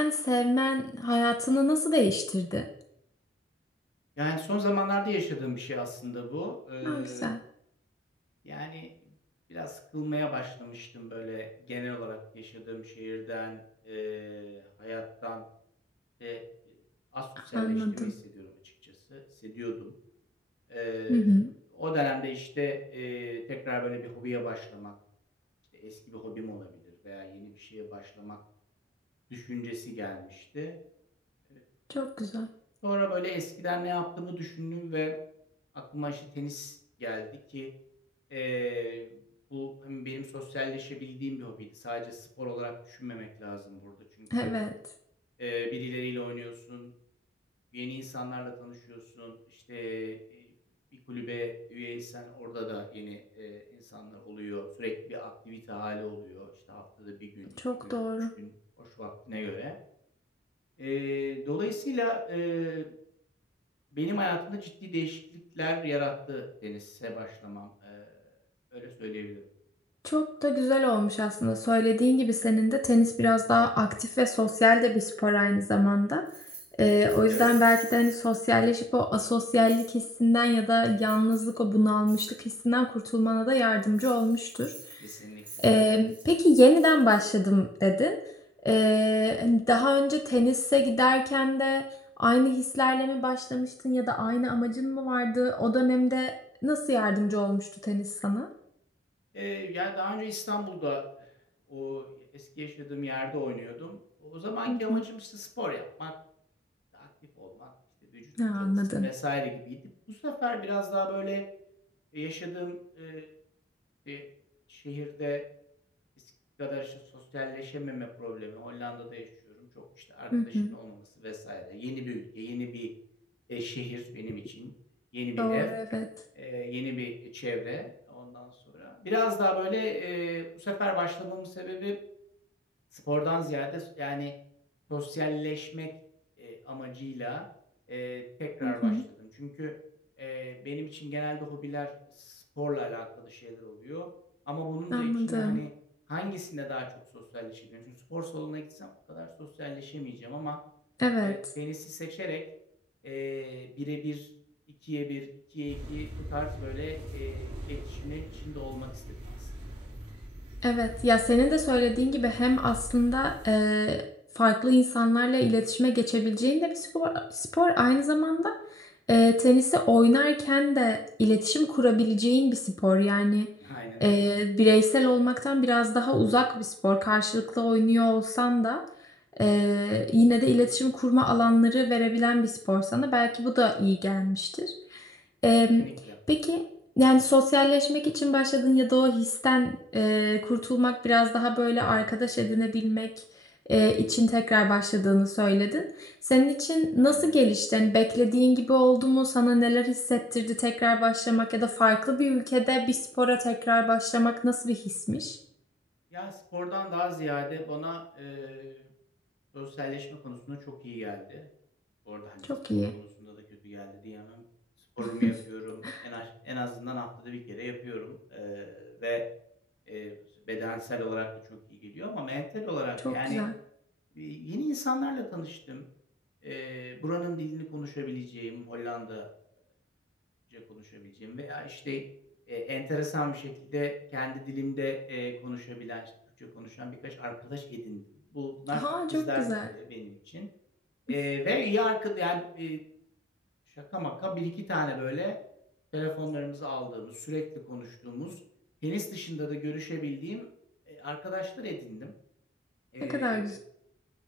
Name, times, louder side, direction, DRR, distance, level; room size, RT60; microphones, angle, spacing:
voice 1, 0.0-2.7 6.8-7.4 17.5-18.1 21.1-21.5 31.9-32.5 44.3-44.7 57.6-58.3 70.0-76.2 76.8-85.0 85.6-88.2 88.6-91.9 92.2-96.3 96.6-98.5 104.7-105.0 108.4-109.1 120.3-120.7 125.4-126.0 138.6-139.0 144.9-145.6 151.0-151.3 160.6-164.0 164.4-173.5 174.0-178.8 179.4-185.2 185.4-185.9 186.3-186.6 187.0-193.1 193.7-205.4 212.7-212.9 215.2-215.3 215.8-216.1 223.0-223.5 238.7-239.7 253.0-253.6, left 1 dB, 20° left, 5 dB, 0.6 m, -24 dB
voice 2, 4.2-7.3 8.4-9.2 9.5-15.4 16.2-16.7 17.1-18.5 18.8-19.9 20.7-21.4 21.7-24.9 25.8-28.4 29.3-30.8 31.5-31.6 32.8-35.1 35.9-37.3 37.5-37.7 38.3-39.2 39.5-44.5 45.4-46.9 47.7-50.5 51.1-58.0 58.4-59.8 60.8-62.9 63.9-68.3 68.7-69.4 77.3-77.5 85.0-85.4 99.3-101.0 101.7-106.1 106.9-107.1 107.4-107.7 108.0-108.3 108.6-109.8 110.1-111.4 112.1-113.3 114.1-114.2 114.7-115.4 116.6-119.8 120.1-122.9 123.5-124.7 125.1-125.7 126.3-132.0 132.9-134.3 134.9-135.9 136.4-137.4 137.9-139.7 140.2-141.9 142.2-144.1 144.5-145.7 146.1-146.8 147.1-150.6 151.2-152.4 153.0-154.3 154.8-159.5 173.6-174.2 185.8-186.1 197.0-197.4 206.1-208.9 209.5-210.6 210.8-211.5 212.0-214.4 215.0-219.2 219.9-220.1 220.4-223.4 224.1-225.8 226.4-229.3 230.5-232.0 232.5-236.1 236.5-238.0 238.3-238.8 239.1-240.5 241.1-242.8 243.9-245.4 245.9-248.3 248.8-250.5 250.9-252.1 252.9-253.6, left 1 dB, 65° left, 2 dB, 1.7 m, -35 dB
Keys jangling, 76.3-78.6 79.7-79.9 81.0-81.5 82.1-82.3 83.8-87.2, right 3 dB, 10° right, 2.9 m, -43 dB
sound 1, 155.7-163.6, equal, 30° right, 2.1 m, -41 dB
10.0 x 8.3 x 3.0 m, 0.72 s
head